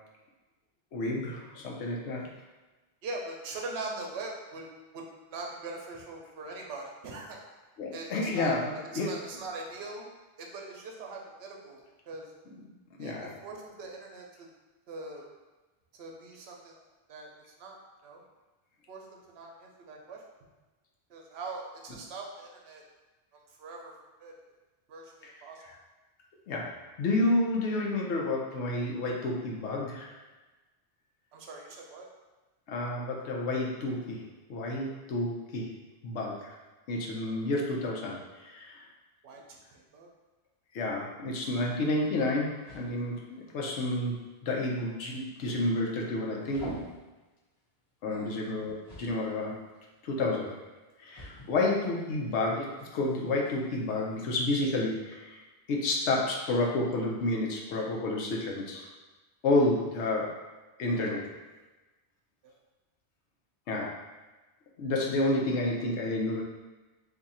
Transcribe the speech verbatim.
week, something like that. Yeah, but shutting down the web would, would not be beneficial for anybody. It, it's not Yeah, it's not yeah, it's not ideal, it, but it's just a hypothetical because it, yeah, it forces the internet to to to be something that it's not. You know, you force them to not answer that question because how and to stop the internet um forever from good virtually impossible. yeah. Do you do you remember what Y Y two K bug? I'm sorry, you said what? Uh, but the Y two K Y two K bug. It's in year two thousand. Y two K bug? Yeah, it's nineteen ninety-nine. I mean, it was on the eve of G- December thirty-first, I think, or December, January first, two thousand. Y two K bug, it's called Y two K bug because basically it stops for a couple of minutes, for a couple of seconds, all the internet. Yeah, that's the only thing I think I know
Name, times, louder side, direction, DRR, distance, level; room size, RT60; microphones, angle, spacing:
voice 1, 0.9-2.3 7.8-8.6 8.9-9.1 13.0-13.3 25.2-25.3 26.5-26.7 27.0-30.1 32.7-35.7 36.0-36.5 36.9-38.8 40.7-44.1 44.4-46.7 48.0-49.6 50.0-50.6 51.0-55.4 55.7-58.9 59.4-60.4 60.8-61.3 63.7-64.0 64.8-66.4, left 2 dB, 85° left, -2 dB, 0.9 m, -30 dB
voice 2, 3.0-4.6 4.9-5.0 5.3-7.4 7.9-8.6 8.8-10.1 10.4-12.3 13.0-14.5 14.9-15.2 15.9-16.7 17.1-17.3 17.6-18.2 18.9-20.2 21.1-22.8 23.3-23.9 24.2-24.3 24.9-25.6 31.3-32.1 39.2-40.1 48.1-48.4 62.4-62.5, right 3 dB, 70° right, 0 dB, 0.9 m, -42 dB
sound 1, 42.1-54.7, equal, 25° left, 0.8 m, -50 dB
2.7 x 2.4 x 4.1 m, 1.2 s
omnidirectional pair, 1.1 m